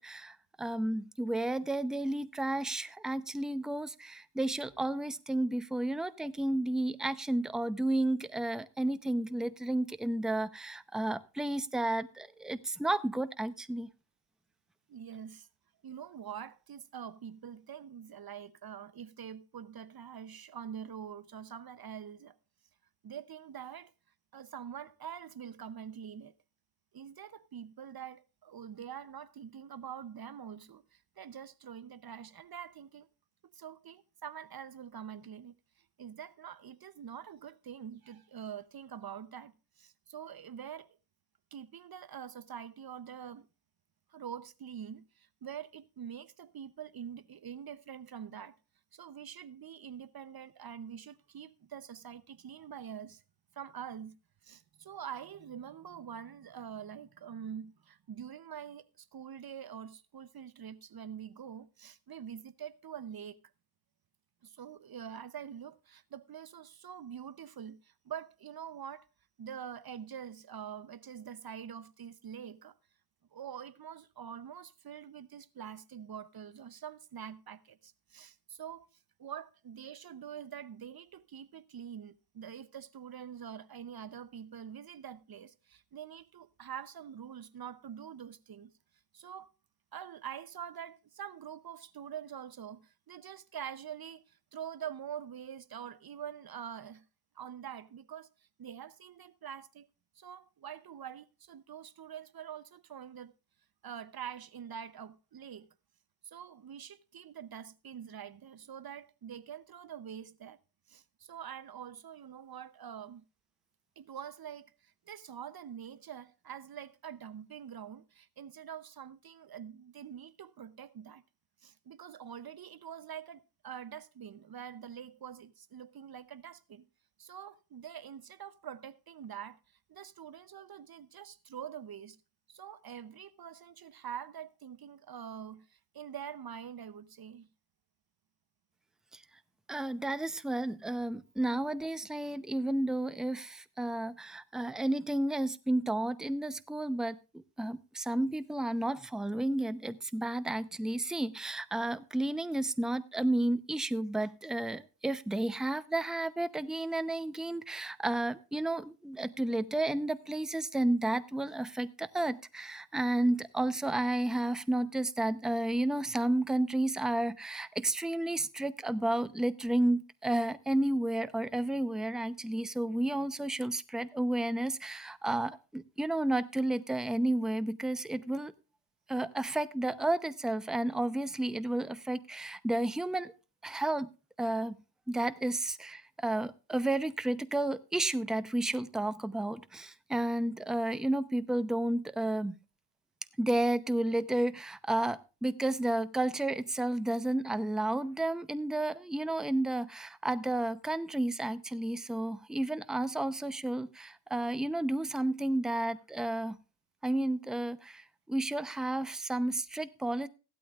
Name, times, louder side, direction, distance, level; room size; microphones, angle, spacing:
voice 1, 0.0-13.9 139.1-139.2 139.7-178.5 179.1-183.3 183.6-184.1 184.4-184.8 185.1-192.5 193.4-206.6 207.0-210.3, right 1 dB, ahead, 0.7 m, -32 dB
voice 2, 14.9-15.5 15.8-22.3 23.0-23.9 24.3-26.3 26.9-33.1 33.5-35.6 36.0-40.9 41.5-43.5 44.1-48.6 48.9-53.2 53.6-54.2 54.4-63.4 64.4-69.1 69.4-72.7 73.3-78.9 79.2-88.7 89.1-89.5 89.9-97.0 97.4-98.3 98.6-99.9 100.2-103.3 103.8-105.7 106.2-110.6 110.9-113.2 114.0-121.2 121.6-126.9 127.2-129.6 129.9-132.2 132.5-137.5, right 9 dB, 50° right, 0.7 m, -45 dB
16.0 x 12.5 x 2.4 m
cardioid pair, 90°, 46 cm